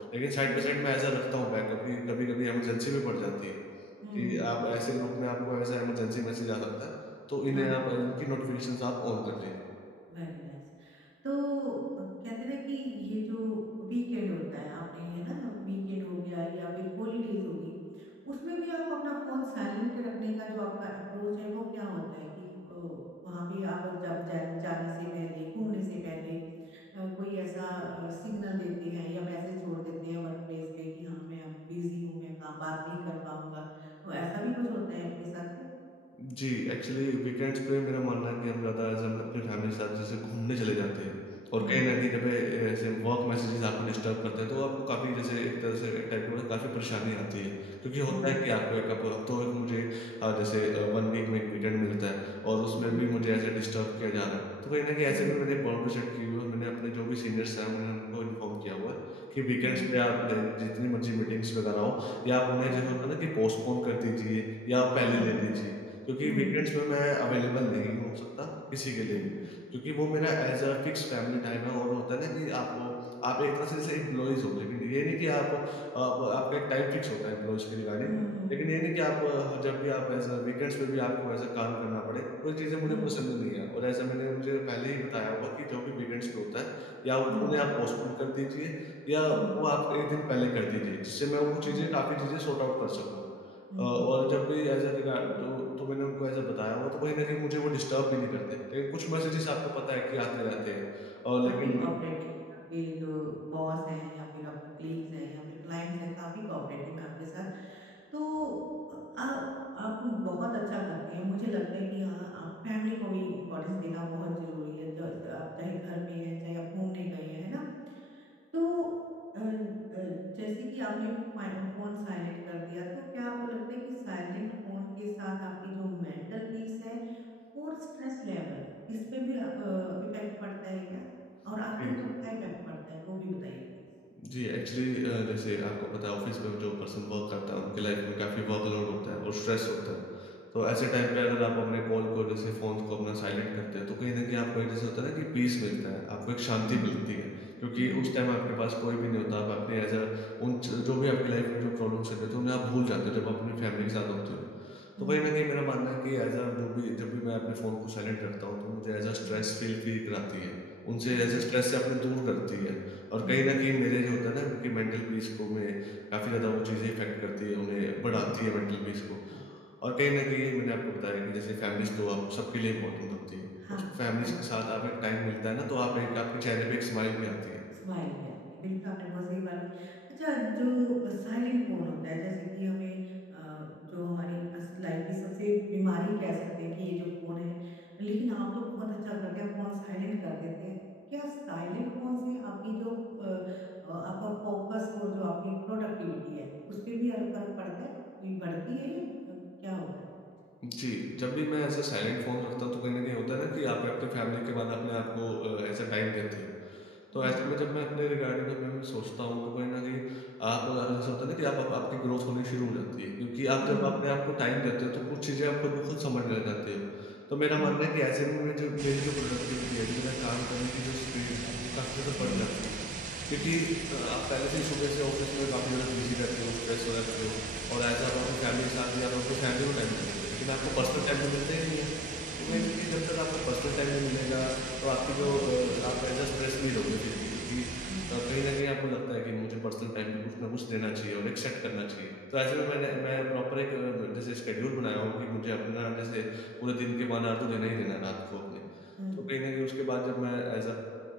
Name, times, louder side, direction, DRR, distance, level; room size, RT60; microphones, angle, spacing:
voice 1, 0.1-3.6 4.1-6.9 7.3-9.6 36.2-41.2 41.5-65.7 66.1-69.3 69.7-72.9 73.2-78.1 78.5-93.2 93.8-101.9 131.8-131.9 134.2-160.5 160.9-173.5 174.0-177.6 200.6-234.5 234.8-248.6 249.3-250.7, left 1 dB, 30° left, 1 dB, 1.0 m, -32 dB
voice 2, 4.0-4.8 7.5-7.7 10.1-17.7 18.0-26.4 26.7-35.6 41.6-41.9 48.1-48.4 52.7-53.0 55.1-55.3 59.6-59.8 62.6-62.8 65.0-65.3 66.2-66.5 69.1-69.5 70.0-70.1 78.0-78.9 82.9-83.1 87.3-87.5 89.3-89.5 91.6-91.9 93.7-94.2 99.2-99.4 101.4-102.1 102.5-108.5 108.9-109.4 109.7-117.6 118.1-118.2 118.5-118.9 119.3-127.2 127.5-131.0 131.4-133.8 146.6-146.9 147.8-148.1 155.0-155.4 159.2-159.4 161.3-161.4 163.2-163.6 168.1-168.4 169.2-169.4 173.6-173.9 174.2-174.4 177.8-190.7 191.1-197.9 198.2-200.1 207.1-207.4 213.6-214.0 217.6-217.8 222.2-222.4 223.4-223.6 230.8-231.2 232.5-232.7 235.2-235.4 237.9-238.1 249.0-249.2, left 1 dB, 85° right, -5 dB, 1.7 m, -36 dB
sound 1, 218.8-238.6, right 5 dB, 45° right, 0.5 m, -38 dB
12.0 x 5.0 x 5.0 m, 2.4 s
head